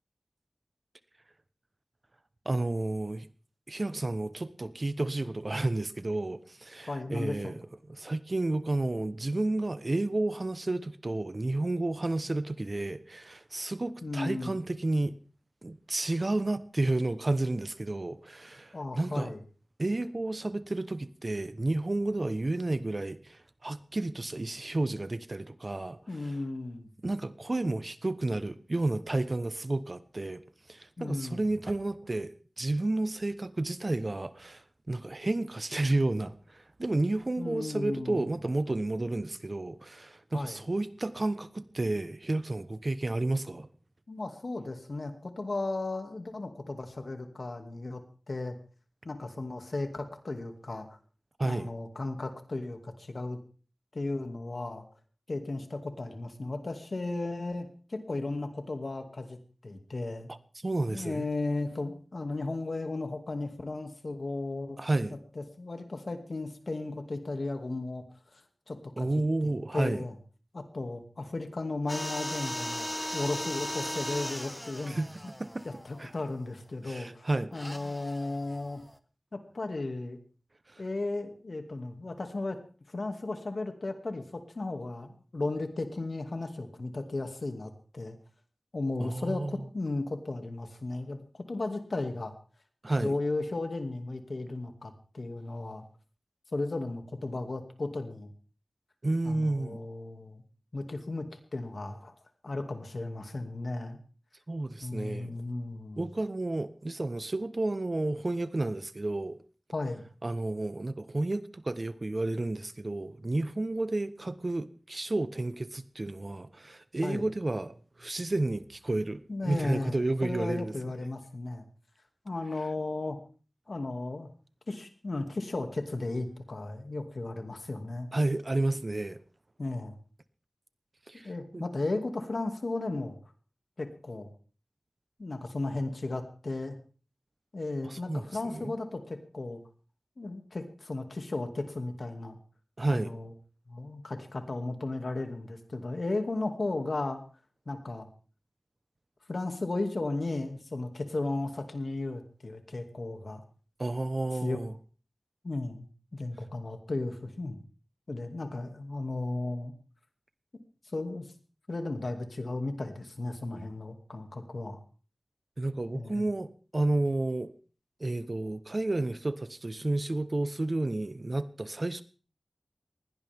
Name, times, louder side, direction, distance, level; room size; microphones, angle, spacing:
voice 1, 2.4-3.3 3.7-7.6 7.9-15.2 15.6-19.3 19.8-26.3 27.0-30.4 30.7-43.7 51.4-51.7 60.3-61.3 64.8-65.2 69.0-70.0 74.9-75.1 75.4-75.7 76.0-76.1 76.8-77.5 80.7-80.8 89.0-89.6 92.8-93.2 99.0-99.8 104.5-105.3 106.0-109.4 110.2-120.7 128.1-129.2 131.1-131.7 137.8-138.7 142.8-143.1 153.8-154.7 165.6-167.5 168.0-172.0, right 2 dB, 50° right, 1.1 m, -31 dB
voice 2, 6.9-7.6 14.0-14.5 18.7-19.4 26.1-26.9 31.0-31.4 37.4-38.3 40.3-40.6 44.1-48.0 48.3-48.6 49.0-50.9 51.4-53.4 53.9-54.9 55.3-59.4 59.6-60.3 60.9-64.8 65.4-68.0 68.3-68.4 68.7-69.1 69.4-70.1 70.5-75.1 75.6-77.2 77.5-78.8 79.3-80.2 80.8-82.6 82.9-88.2 88.7-91.2 91.5-92.3 93.0-95.8 96.5-98.3 99.2-100.4 100.7-102.1 102.4-104.0 104.8-106.0 109.7-110.1 117.0-117.3 119.3-121.7 122.2-123.2 123.7-124.3 124.7-128.1 129.6-130.0 131.2-133.2 133.8-134.3 135.2-136.8 137.5-139.6 140.2-142.4 142.9-143.3 143.7-147.2 147.7-148.1 149.3-153.4 154.4-154.6 155.4-155.9 156.1-157.6 158.1-159.7 160.9-161.3 161.7-164.8 165.9-166.2, left 2 dB, 80° left, 2.4 m, -35 dB
sound 1, 71.9-76.4 77.5-78.9, equal, 10° left, 1.3 m, -37 dB
20.0 x 17.5 x 3.6 m
wide cardioid pair, 60°, 0 cm